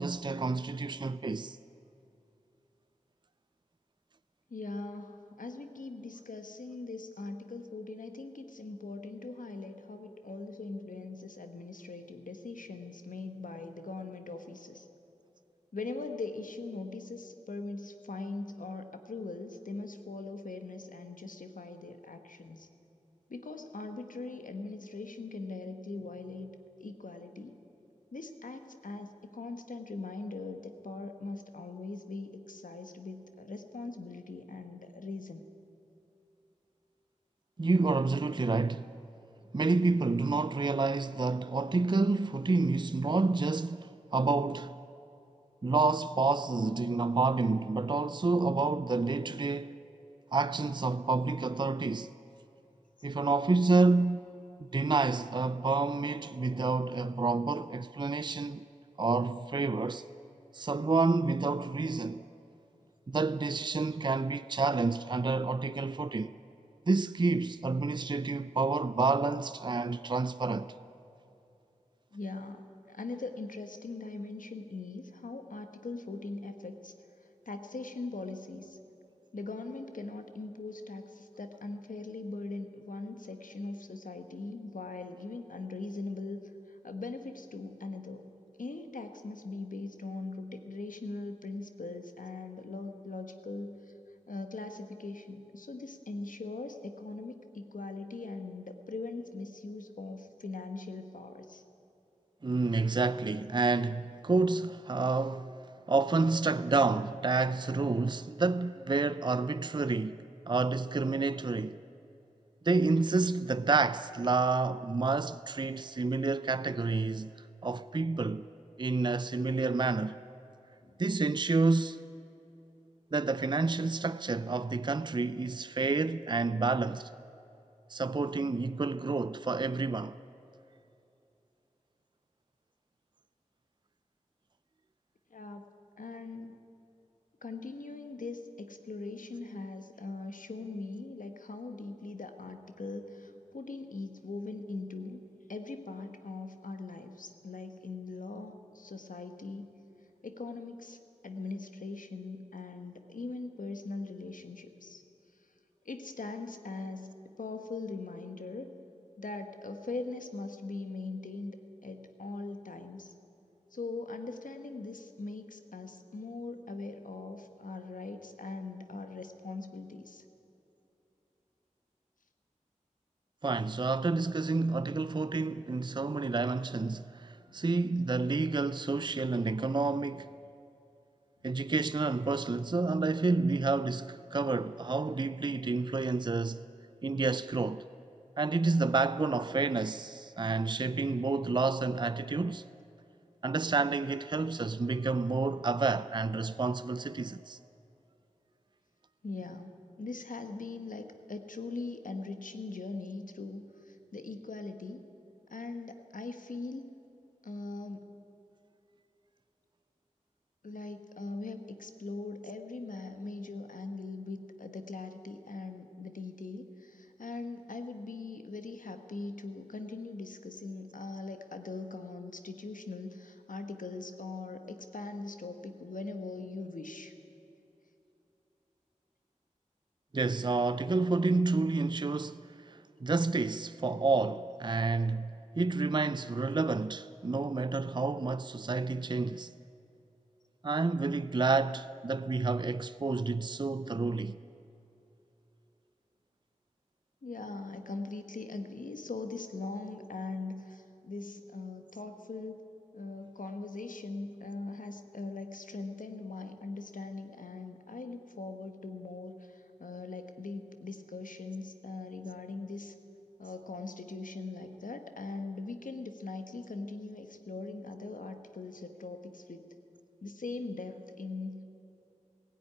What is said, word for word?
just a constitutional phase. Yeah, as we keep discussing this Article fourteen, I think it's important to highlight how it also influences administrative decisions made by the government offices. Whenever they issue notices, permits, fines, or approvals, they must follow fairness and justify their actions. Because arbitrary administration can directly violate equality, this acts as a constant reminder that power must always be exercised with responsibility and reason. You are absolutely right. Many people do not realize that Article fourteen is not just about laws passed in a parliament but also about the day to day actions of public authorities. If an officer denies a permit without a proper explanation or favors someone without reason, that decision can be challenged under Article fourteen. This keeps administrative power balanced and transparent. Yeah, another interesting dimension is how Article fourteen affects taxation policies. The government cannot impose taxes that unfairly burden one section of society while giving unreasonable uh, benefits to another. Any tax must be based on rota- rational principles and lo- logical uh, classification. So, this ensures economic equality and prevents misuse of financial powers. Mm, exactly. And courts have often struck down tax rules that were arbitrary or discriminatory. They insist the tax law must treat similar categories of people in a similar manner. This ensures that the financial structure of the country is fair and balanced, supporting equal growth for everyone. Yeah, and continuing this exploration has uh, shown me like how deeply the article fourteen is woven into every part of our lives, like in law, society, economics, administration, and even personal relationships. It stands as a powerful reminder that uh, fairness must be maintained at all times. So, understanding this makes us more aware of our rights and our responsibilities. Fine. So after discussing Article fourteen in so many dimensions, see the legal, social, and economic, educational, and personal. So, and I feel we have discovered how deeply it influences India's growth, and it is the backbone of fairness and shaping both laws and attitudes. Understanding it helps us become more aware and responsible citizens. Yeah, this has been like a truly enriching journey through the equality, and I feel um, like uh, we have explored every ma- major angle with uh, the clarity and the detail, and I would be very happy to continue discussing uh, like other constitutional articles or expand this topic whenever you wish. Yes, Article fourteen truly ensures justice for all and it remains relevant no matter how much society changes. I am very glad that we have exposed it so thoroughly. Yeah, I completely agree. So this long and this uh, thoughtful uh, conversation uh, has uh, like strengthened my understanding, and I look forward to more uh, like deep discussions uh, regarding this uh, constitution like that. And we can definitely continue exploring other articles or topics with the same depth in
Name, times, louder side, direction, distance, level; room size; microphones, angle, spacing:
voice 1, 0.0-1.6 37.6-38.9 39.5-44.8 45.6-49.8 50.3-52.1 53.0-54.2 54.7-58.6 59.0-60.0 60.5-62.3 63.1-66.3 66.9-70.7 102.4-105.6 105.9-111.8 112.6-117.3 117.6-118.5 118.8-120.2 121.0-122.0 123.1-127.1 127.9-130.2 173.4-180.3 181.4-186.6 187.0-187.8 188.4-192.6 193.4-197.6 230.1-239.5 240.6-244.4, right 3 dB, 35° right, 0.5 m, -29 dB
voice 2, 4.5-14.9 15.7-22.7 23.3-26.5 26.8-27.6 28.1-29.1 29.3-35.4 72.1-76.9 77.5-78.8 79.3-86.4 86.7-88.2 88.6-93.9 94.3-101.6 120.8-120.9 135.3-135.7 136.0-136.6 137.4-145.2 145.5-149.7 150.2-151.0 151.2-155.0 155.8-158.7 159.2-163.1 163.7-170.2 177.5-177.6 195.5-195.6 199.2-205.0 205.5-206.9 207.4-208.1 210.6-227.1 247.2-252.6 252.9-262.9 263.4-269.7 270.2-271.6, left 3 dB, 85° left, 1.3 m, -41 dB
17.0 x 16.5 x 9.8 m
wide cardioid pair, 45°, 13 cm